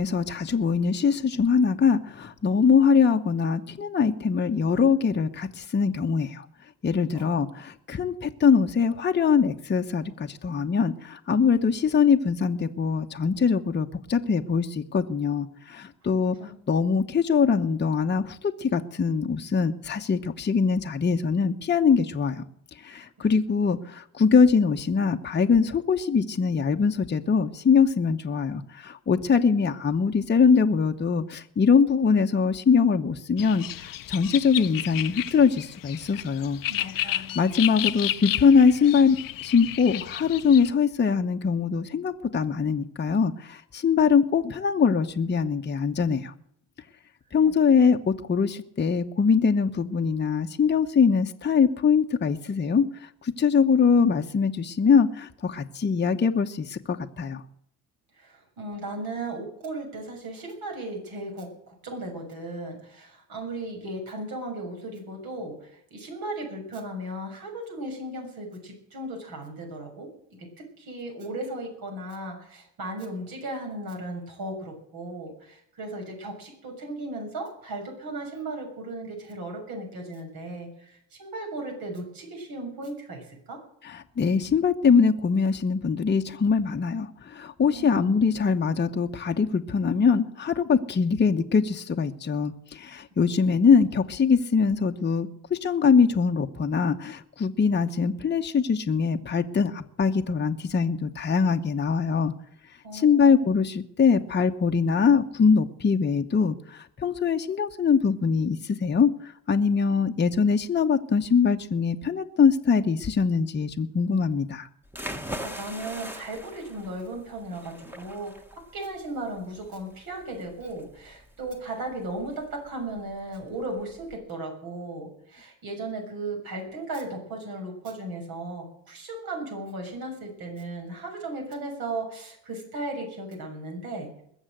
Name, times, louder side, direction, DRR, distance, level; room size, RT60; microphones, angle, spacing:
voice 1, 0.0-6.5 6.8-16.4 16.7-22.4 22.8-36.6 36.9-46.3 47.3-52.9 53.2-57.4 83.8-102.3 102.9-114.7, left 6 dB, 25° left, 4 dB, 1.0 m, -23 dB
voice 2, 7.1-7.5 8.0-8.1 16.4-16.5 29.3-29.7 36.7-37.4 47.4-47.5 58.2-70.1 70.4-83.6 87.7-88.1 93.3-93.6 102.8-103.5 115.2-134.2, right 2 dB, 65° right, 2 dB, 6.9 m, -36 dB
sound 1, 33.4-40.7, left 13 dB, 60° left, 0.8 m, -32 dB
sound 2, 114.8-124.1, equal, 5° right, 1.5 m, -42 dB
21.0 x 7.3 x 7.9 m, 0.70 s
cardioid pair, 100°, 39 cm